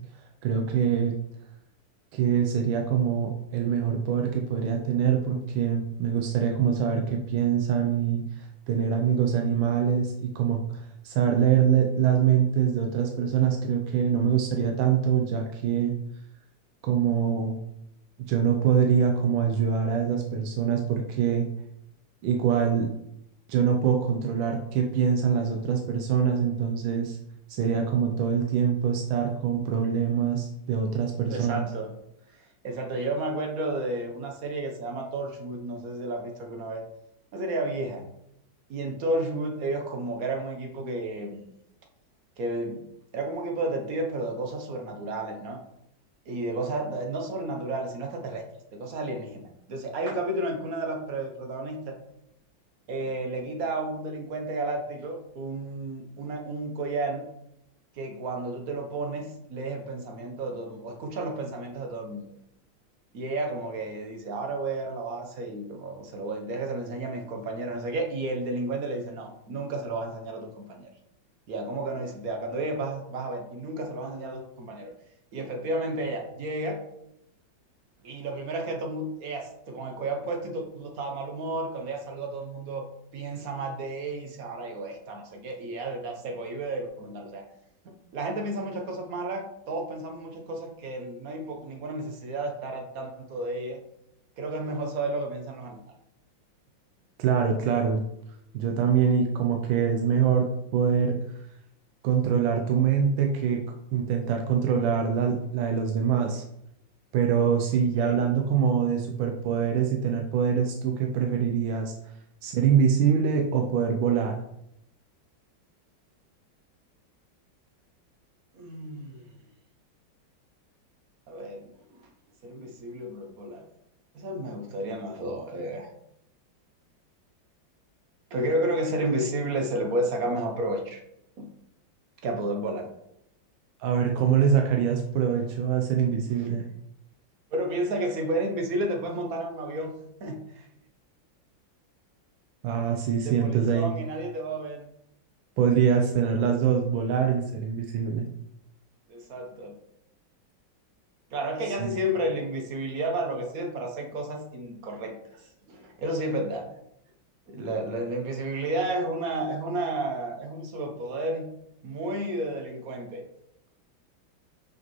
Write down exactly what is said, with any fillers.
Creo que, que sería como el mejor poder que podría tener porque me gustaría como saber qué piensan y tener amigos animales y como saber leer le- las mentes de otras personas. Creo que no me gustaría tanto ya que como yo no podría como ayudar a esas personas porque igual yo no puedo controlar qué piensan las otras personas, entonces sería como todo el tiempo estar con problemas de otras personas. Exacto, exacto. Yo me acuerdo de una serie que se llama Torchwood, no sé si la has visto alguna vez, una serie vieja. Y en Torchwood ellos como que eran un equipo que, que era como un equipo de detectives, pero de cosas sobrenaturales, ¿no? Y de cosas, no sobrenaturales, sino extraterrestres, de cosas alienígenas. Entonces hay un capítulo en que una de las pre- protagonistas eh, le quita a un delincuente galáctico un, una- un collar que cuando tú te lo pones, lees el pensamiento de todo el mundo, o escuchas los pensamientos de todo el mundo. Y ella como que dice, ahora voy a ir a la base y como se lo voy, deja que se lo enseñe a mis compañeros, no sé qué. Y el delincuente le dice, no, nunca se lo vas a enseñar a tus compañeros. Y ella, ¿cómo que no? Dice, "Vea, cuando llegues vas, vas a ver, y nunca se lo vas a enseñar a tus compañeros". Y efectivamente ella llega y lo primero es que todo el mundo, ella con el collar puesto y todo el mundo estaba de mal humor. Cuando ella saluda, todo el mundo piensa más de ella y dice, ahora digo esta, no sé qué. Y ella de verdad se cohíbe de los comentarios. O sea, la gente piensa muchas cosas malas, todos pensamos muchas cosas que no hay po- ninguna necesidad de estar al tanto de ellas. Creo que es mejor saber lo que piensan los animales. Claro, claro, yo también y como que es mejor poder controlar tu mente que c- intentar controlar la, la de los demás. Pero sí, ya Sí. hablando como de superpoderes y tener poderes, ¿tú qué preferirías? ¿Ser invisible o poder volar? Mm, a ver, ser invisible pero volar. Esas me gustarían las dos. eh. Pero creo, creo que ser invisible se le puede sacar mejor provecho que a poder volar. A ver, ¿cómo le sacarías provecho a ser invisible? Pero piensa que si fueras invisible te puedes montar en un avión Ah, sí, de sí, entonces polizón y ahí nadie te va a ver. podrías tener las dos, volar y ser invisible. Exacto. Claro, es que casi Sí, siempre la invisibilidad para lo que sirve es para hacer cosas incorrectas. Eso sí es verdad. La, la- la invisibilidad es una, es una, es un superpoder muy de delincuente.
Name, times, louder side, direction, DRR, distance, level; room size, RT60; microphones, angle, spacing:
voice 1, 0.4-1.1 2.1-8.2 8.7-15.9 16.8-17.6 18.3-21.5 22.2-22.9 23.5-27.2 27.5-31.7 97.2-98.1 98.5-101.2 102.0-103.6 103.9-106.4 107.1-111.9 112.4-114.4 133.8-136.6 142.6-143.9 145.6-148.3 151.8-151.9, right 7 dB, 85° right, 2 dB, 1.4 m, -24 dB
voice 2, 31.3-31.9 32.3-32.4 32.6-36.8 37.3-38.0 38.7-41.4 42.4-42.9 43.1-45.6 46.3-48.4 48.7-52.0 52.9-57.3 57.9-62.3 63.1-70.9 71.5-74.9 75.3-76.8 78.0-82.8 83.1-87.4 87.8-93.8 94.4-95.8 108.0-108.2 118.5-119.2 121.3-122.1 122.4-123.6 124.1-125.9 128.3-131.0 131.4-131.5 132.2-132.9 136.4-136.6 137.5-140.0 140.2-140.7 143.2-144.9 149.1-149.7 151.3-155.2 155.7-156.7 157.5-161.5 161.8-163.2, right 2 dB, 55° right, 3 dB, 1.2 m, -32 dB
6.1 x 5.1 x 3.0 m, 0.78 s
omnidirectional pair, 2.1 m